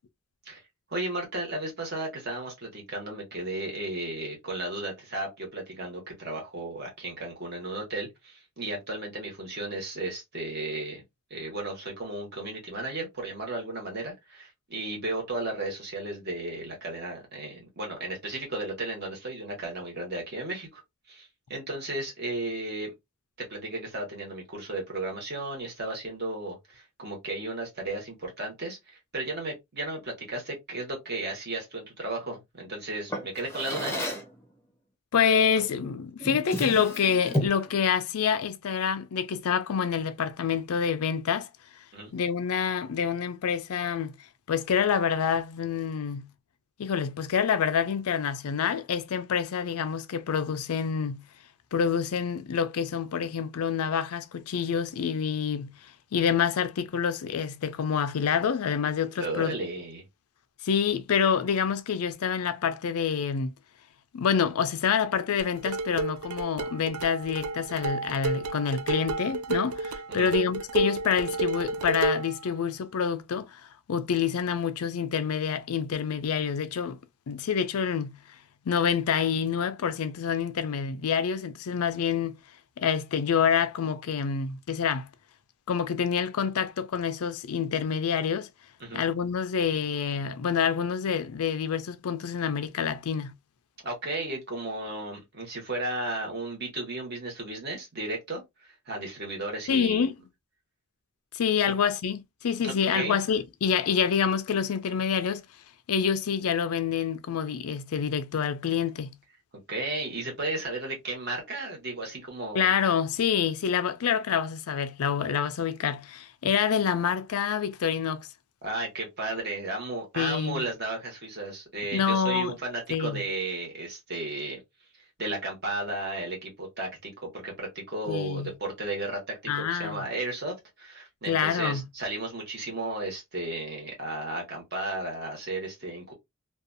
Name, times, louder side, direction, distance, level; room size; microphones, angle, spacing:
voice 1, 0.9-11.0 11.3-20.8 21.1-22.9 23.4-33.9 41.9-42.1 59.2-60.0 70.1-70.3 88.8-89.1 93.8-100.1 102.6-103.2 109.7-112.7 118.6-124.6 124.9-136.1, right 2 dB, 45° right, 1.2 m, -34 dB
Drawer open or close, 33.1-34.4 35.6-35.8 36.2-37.7, left 1 dB, 10° left, 0.6 m, -32 dB
voice 2, 35.1-41.5 42.1-44.1 44.5-46.3 46.8-51.2 51.7-55.7 56.1-59.6 60.6-63.5 64.1-73.6 73.9-77.0 77.3-78.2 78.7-82.4 82.8-85.1 85.7-88.5 88.9-93.3 99.7-100.2 101.3-105.4 105.9-109.1 112.5-118.3 120.2-120.6 121.9-122.5 122.9-123.2 128.1-128.5 129.5-130.0 131.3-131.8, left 7 dB, 90° left, 0.4 m, -27 dB
sound 1, 65.4-72.4, right 2 dB, 85° right, 0.4 m, -31 dB
2.6 x 2.3 x 2.5 m
head